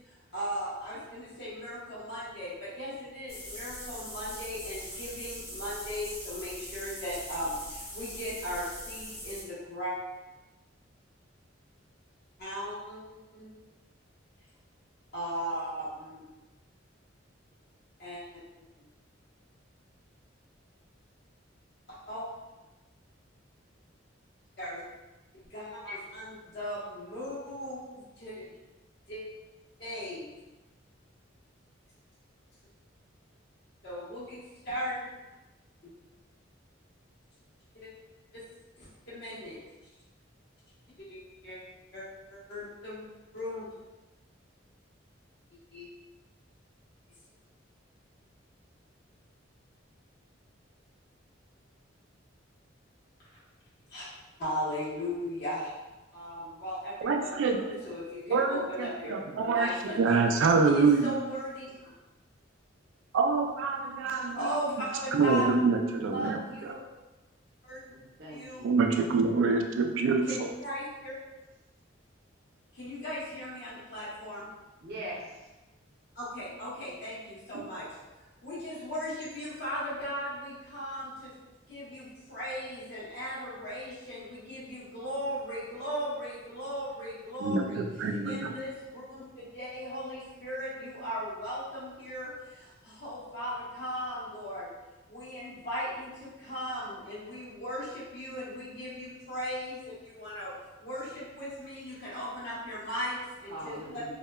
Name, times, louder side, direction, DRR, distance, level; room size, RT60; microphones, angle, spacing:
voice 1, 0.3-9.9 12.4-13.5 15.1-16.2 18.0-18.2 22.1-22.2 24.6-24.8 25.5-28.4 29.1-29.2 29.8-30.3 33.8-35.0 37.7-37.9 38.3-38.4 38.8-39.6 41.0-41.6 41.9-42.0 42.3-43.0 43.3-43.7 45.7-45.9 53.9-54.1 54.4-55.7 56.1-60.0 60.6-61.9 64.3-65.6 66.1-66.8 67.6-67.8 68.3-68.7 70.2-71.1 72.7-74.4 76.1-77.9 78.4-81.3 81.7-87.8 88.2-94.7 95.1-100.5 100.8-104.0, equal, 60° left, -9 dB, 1.1 m, -37 dB
sound 1, 3.3-9.4, equal, 35° left, 1.1 m, -42 dB
voice 2, 57.0-57.8 58.3-61.2 63.1-64.4 65.1-66.7 68.6-70.5 77.5-77.7 87.4-88.5, right 4 dB, 70° right, 4 dB, 0.3 m, -26 dB
voice 3, 67.9-68.7 74.8-75.4 103.5-104.2, right 1 dB, 55° right, -6 dB, 0.8 m, -41 dB
2.7 x 2.1 x 2.2 m, 1.1 s
head